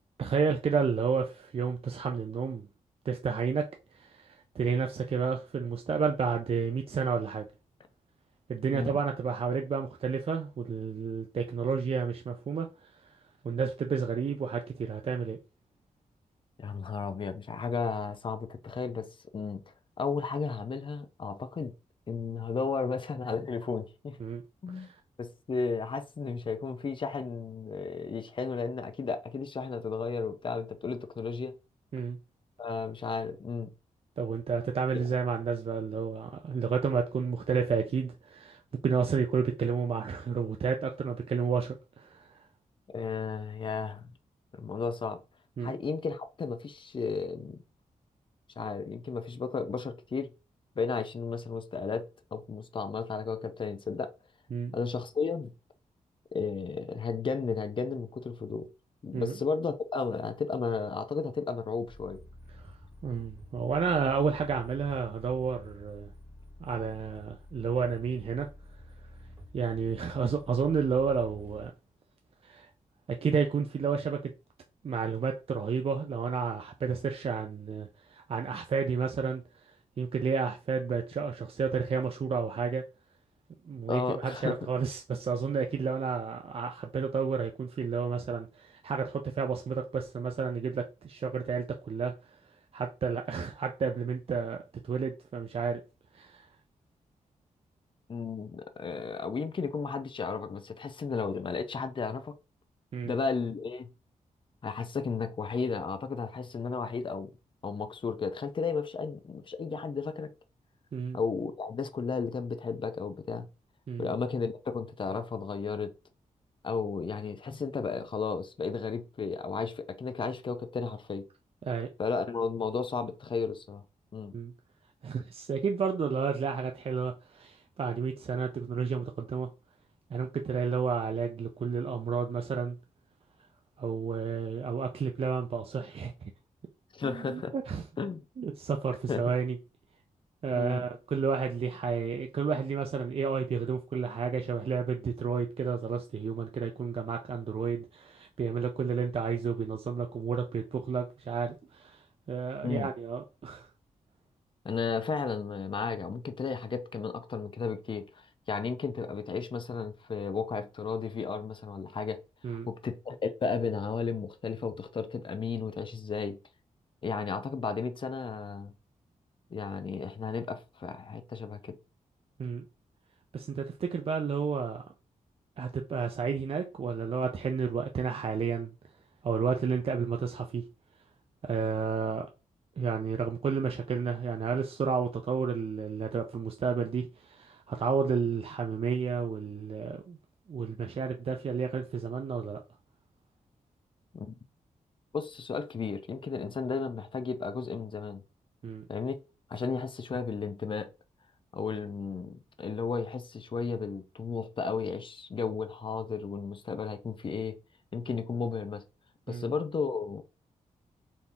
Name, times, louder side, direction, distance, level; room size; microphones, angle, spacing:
voice 1, 0.2-2.7 3.0-7.5 8.5-13.2 13.4-15.4 24.2-24.4 24.7-25.0 31.9-32.2 34.2-42.5 45.6-45.8 54.5-54.7 59.1-59.3 62.6-62.8 63.0-66.1 66.6-68.5 69.5-71.7 72.4-72.7 73.1-74.3 74.8-82.8 83.6-92.4 92.7-95.8 96.1-96.5 102.9-103.1 110.9-111.2 113.9-114.1 121.6-121.9 124.3-124.5 125.0-129.5 130.1-132.8 133.8-136.1 137.0-137.8 138.4-139.6 140.4-153.7 162.4-162.7 172.4-172.6 173.3-174.8 175.6-178.7 179.2-180.7 181.4-182.3 182.8-190.2 190.5-192.6 198.6-198.9 209.3-209.5, right 6 dB, 45° right, 0.5 m, -31 dB
voice 2, 16.6-19.1 19.3-19.6 20.0-21.7 22.1-24.2 24.6-24.9 25.2-31.5 32.6-33.7 34.9-35.0 42.9-44.1 44.5-45.2 45.6-47.6 48.6-50.3 50.8-54.1 54.7-55.5 56.3-58.7 59.0-62.2 83.9-84.7 98.1-102.4 103.0-103.9 104.6-107.3 107.6-110.3 111.1-113.5 114.0-115.9 116.6-121.3 122.0-123.8 124.1-124.3 136.9-137.5 138.0-138.2 139.1-139.3 140.5-140.8 152.6-152.9 154.6-162.2 162.7-166.4 167.0-168.7 169.5-171.8 194.1-194.3 195.1-198.2 198.9-199.2 199.5-200.9 201.5-207.6 207.9-208.8 209.3-210.2, left 5 dB, 40° left, 0.6 m, -34 dB
sound 1, 61.9-71.7, left 1 dB, 15° right, 1.5 m, -50 dB
4.1 x 2.8 x 3.5 m
wide cardioid pair, 120°, 13 cm